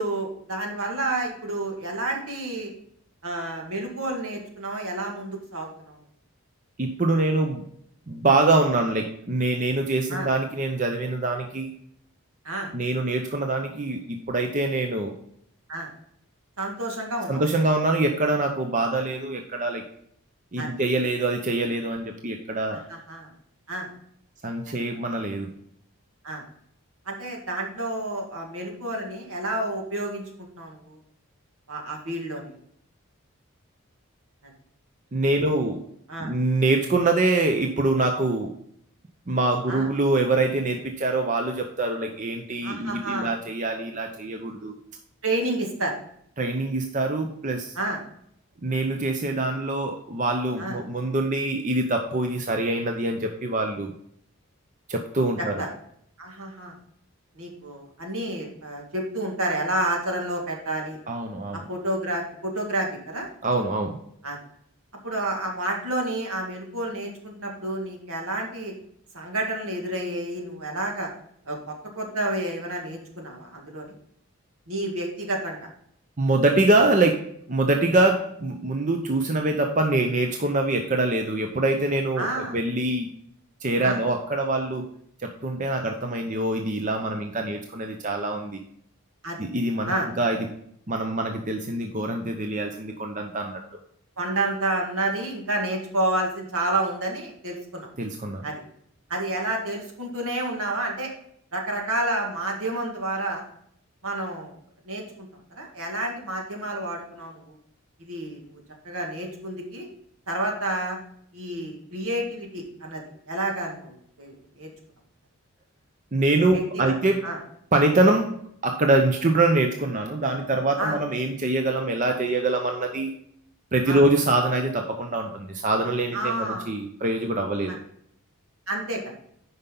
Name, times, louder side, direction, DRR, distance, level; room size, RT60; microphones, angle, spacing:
voice 1, 0.0-2.7 3.2-6.0 10.1-10.3 12.4-12.7 15.7-15.9 16.6-17.4 20.6-20.7 22.7-23.3 23.7-23.9 24.7-24.8 26.2-26.4 27.1-31.0 31.7-32.5 36.1-36.4 39.7-39.9 42.6-43.3 45.2-45.9 47.8-48.0 50.6-50.8 55.4-55.7 56.2-56.8 57.4-61.0 61.5-63.6 64.2-64.4 65.0-68.7 69.1-71.1 71.5-73.9 74.7-75.7 82.2-82.6 83.8-84.0 89.2-89.5 89.9-90.1 94.2-97.9 98.4-98.6 99.1-101.1 101.5-103.5 104.0-104.5 104.9-107.6 108.0-109.9 110.3-111.0 111.3-114.7 116.5-116.6 117.2-117.4 120.8-121.0 123.9-124.0 126.1-126.7 128.7-129.0, right 1 dB, 75° right, 1 dB, 1.9 m, -30 dB
voice 2, 6.8-7.6 8.1-11.7 12.7-15.1 17.3-19.8 20.5-22.8 24.4-25.5 35.1-35.8 36.2-38.5 39.3-44.7 46.4-47.7 48.6-53.9 54.9-55.6 61.1-61.6 63.4-64.0 74.8-74.9 76.2-77.2 77.5-83.1 83.6-84.8 85.2-88.6 89.4-90.5 90.9-93.6 98.0-98.5 116.1-117.2 117.7-118.3 118.6-123.1 123.7-127.8, right 2 dB, 35° right, 4 dB, 0.7 m, -24 dB
9.4 x 5.5 x 3.8 m, 0.69 s
head